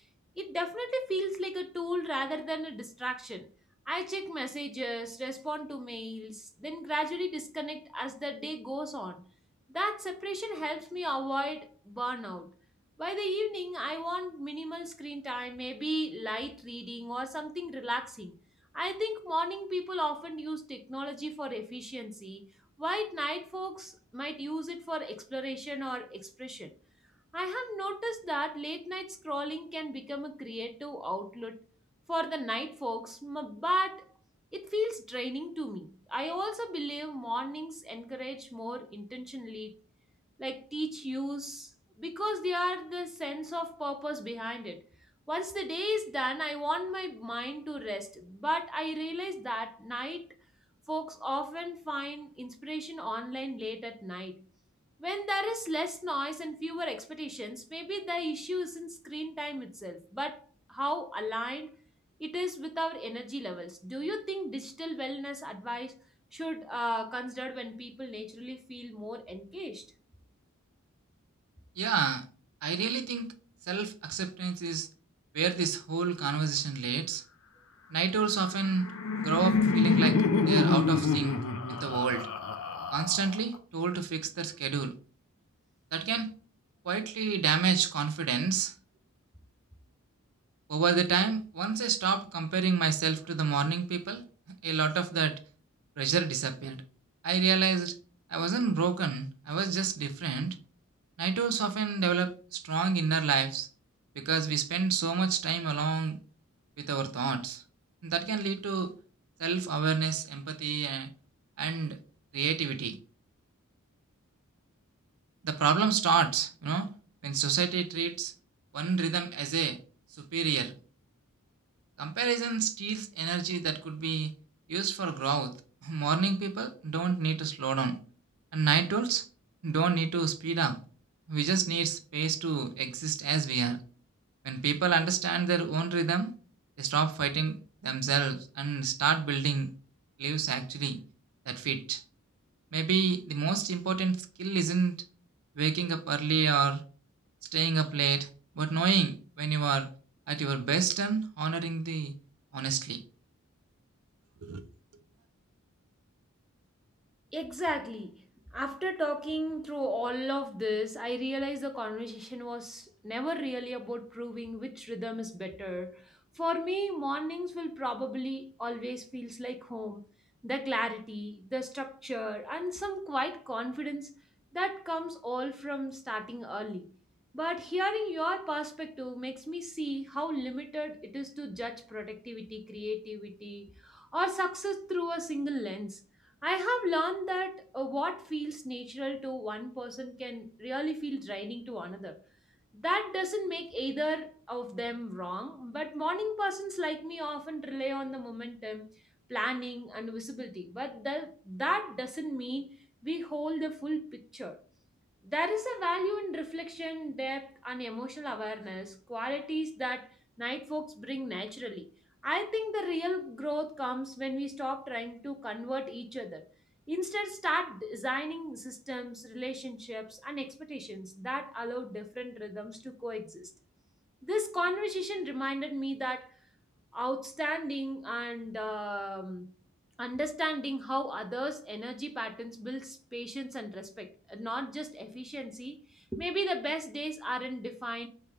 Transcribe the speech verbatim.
It definitely feels like a tool rather than a distraction. I check messages, respond to mails, then gradually disconnect as the day goes on. That separation helps me avoid burnout. By the evening, I want minimal screen time, maybe light reading or something relaxing. I think morning people often use technology for efficiency, while night folks might use it for exploration or expression. I have noticed that late night scrolling can become a creative outlet for the night folks, m- but it feels draining to me. I also believe mornings encourage more intentionally, like teach use, because they are the sense of purpose behind it. Once the day is done, I want my mind to rest, but I realize that night folks often find inspiration online late at night. When there is less noise and fewer expectations, maybe the issue isn't screen time itself, but how aligned it is with our energy levels. Do you think digital wellness advice should uh, consider when people naturally feel more engaged? Yeah, I really think self acceptance is where this whole conversation leads. Night owls often grow up feeling like they are out of sync with the world, constantly told to fix their schedule. That can quietly damage confidence over the time. Once I stopped comparing myself to the morning people, a lot of that pressure disappeared. I realized I wasn't broken, I was just different. Night owls often develop strong inner lives because we spend so much time alone with our thoughts. That can lead to self awareness, empathy, and, and creativity. The problem starts, you know, when society treats one rhythm as a superior. Comparison steals energy that could be used for growth. Morning people don't need to slow down, and night owls don't need to speed up. We just need space to exist as we are. When people understand their own rhythm, they stop fighting themselves and start building lives actually that fit. Maybe the most important skill isn't waking up early or staying up late, but knowing when you are at your best and honoring the honestly. Exactly. After talking through all of this, I realized the conversation was never really about proving which rhythm is better. For me, mornings will probably always feels like home. The clarity, the structure, and some quiet confidence that comes all from starting early. But hearing your perspective makes me see how limited it is to judge productivity, creativity, or success through a single lens. I have learned that uh, what feels natural to one person can really feel draining to another. That doesn't make either of them wrong, but morning persons like me often rely on the momentum, planning, and visibility. But that, that doesn't mean we hold the full picture. There is a value in reflection, depth, and emotional awareness, qualities that night folks bring naturally. I think the real growth comes when we stop trying to convert each other. Instead, start designing systems, relationships, and expectations that allow different rhythms to coexist. This conversation reminded me that outstanding and um, understanding how others energy patterns builds patience and respect, not just efficiency. Maybe the best days aren't defined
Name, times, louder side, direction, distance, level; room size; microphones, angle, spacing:
voice 1, 0.4-3.5 3.9-9.2 9.7-12.5 13.0-18.3 18.7-22.5 22.8-26.7 27.3-31.6 32.1-34.1 34.5-39.7 40.4-41.7 42.0-44.8 45.3-50.2 50.9-54.4 55.0-61.8 62.2-65.9 66.3-69.8 157.3-158.2 158.5-170.0 170.4-174.1 174.5-176.8 177.3-186.0 186.4-192.2 192.7-198.9 199.3-202.8 203.0-204.6 205.2-210.1 210.4-211.9 212.2-216.4 216.9-223.5 224.2-226.3 226.9-229.5 230.0-238.1, equal, ahead, 0.4 m, -35 dB
voice 2, 71.8-72.3 72.6-73.3 73.7-74.9 75.3-77.2 77.9-78.9 79.2-80.2 80.4-81.4 81.7-82.3 82.9-84.9 85.9-86.3 86.8-88.7 90.7-94.2 94.6-95.4 96.0-96.8 97.2-98.0 98.3-100.6 101.2-103.7 104.2-106.2 106.8-107.6 108.0-108.9 109.4-111.1 111.6-112.0 112.3-113.0 115.4-116.9 117.2-118.3 118.7-119.8 120.2-120.7 122.0-124.3 124.7-125.5 125.8-128.0 128.5-129.3 129.6-130.8 131.3-133.8 134.4-136.3 136.8-137.6 137.8-139.7 140.2-141.0 141.5-142.0 142.7-145.0 145.6-146.8 147.5-148.3 148.6-149.9 150.3-152.1 152.5-153.0 154.4-154.6, right 6 dB, 80° right, 0.5 m, -29 dB
Laughter, 78.5-83.5, left 4 dB, 75° left, 0.6 m, -27 dB
4.4 x 3.4 x 3.5 m
head